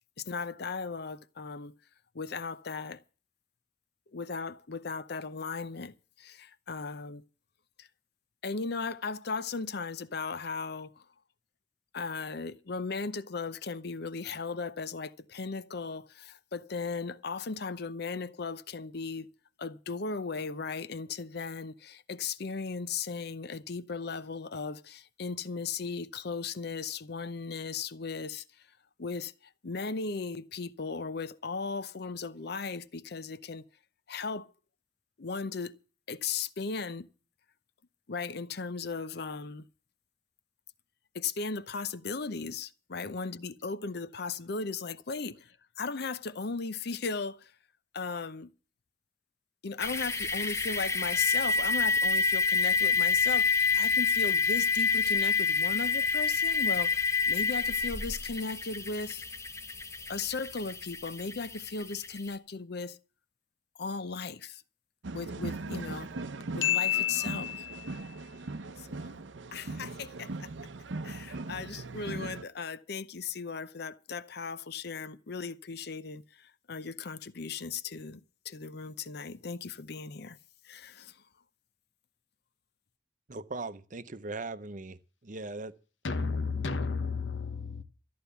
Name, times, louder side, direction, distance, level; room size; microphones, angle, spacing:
voice 1, 0.2-1.7 2.1-3.0 4.1-7.2 7.8-7.9 8.4-11.0 11.9-19.3 19.6-28.4 29.0-33.6 34.1-34.5 35.2-35.8 36.1-37.1 38.1-39.6 41.1-45.5 45.8-47.5 47.9-48.5 49.6-59.2 60.1-63.0 63.8-64.6 65.1-66.1 66.5-67.5 68.8-69.2 69.5-70.5 71.0-80.4 80.6-81.2, left 4 dB, 55° left, 0.7 m, -37 dB
sound 1, 49.8-62.3, left 4 dB, 15° left, 0.7 m, -28 dB
sound 2, 65.0-72.4, right 3 dB, 75° right, 0.7 m, -39 dB
voice 2, 66.6-68.1 86.0-87.8, left 8 dB, 80° left, 1.1 m, -31 dB
voice 3, 83.3-85.7, right 3 dB, 40° right, 0.7 m, -39 dB
13.5 x 9.5 x 6.9 m
head